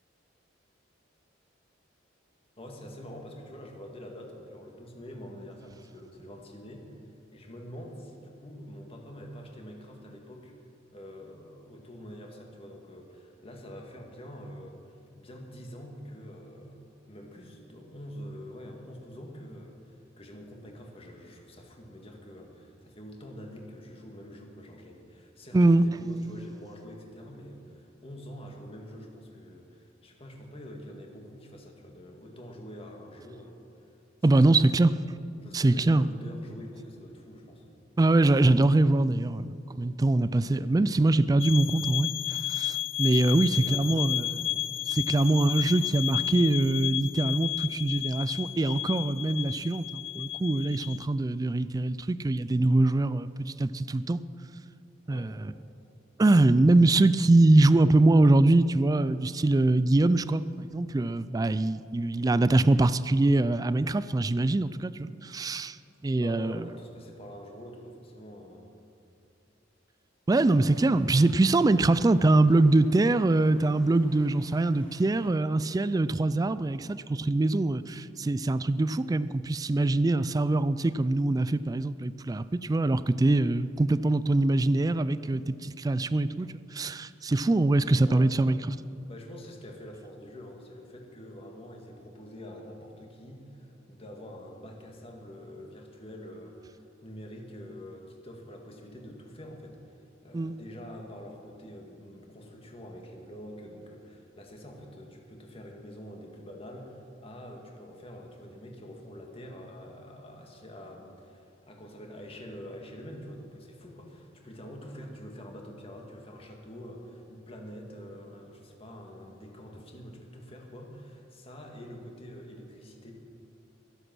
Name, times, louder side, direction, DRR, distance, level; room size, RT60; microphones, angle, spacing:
voice 1, 2.6-10.5 10.9-16.8 17.1-34.8 35.4-37.6 43.4-44.7 55.1-55.4 66.2-68.9 88.0-88.3 89.1-123.1, equal, 30° left, 1 dB, 1.9 m, -46 dB
voice 2, 25.5-25.9 34.2-34.9 35.5-36.1 38.0-39.5 39.8-44.4 44.9-54.2 55.1-55.3 56.2-65.8 66.0-66.6 70.3-88.8 100.3-100.5, right 2 dB, 20° right, 15 dB, 0.3 m, -23 dB
sound 1, 41.4-51.1, left 15 dB, 70° left, 0.6 m, -32 dB
sound 2, 70.3-75.3, left 1 dB, 5° left, 2.8 m, -57 dB
22.0 x 8.1 x 6.1 m, 2.5 s
head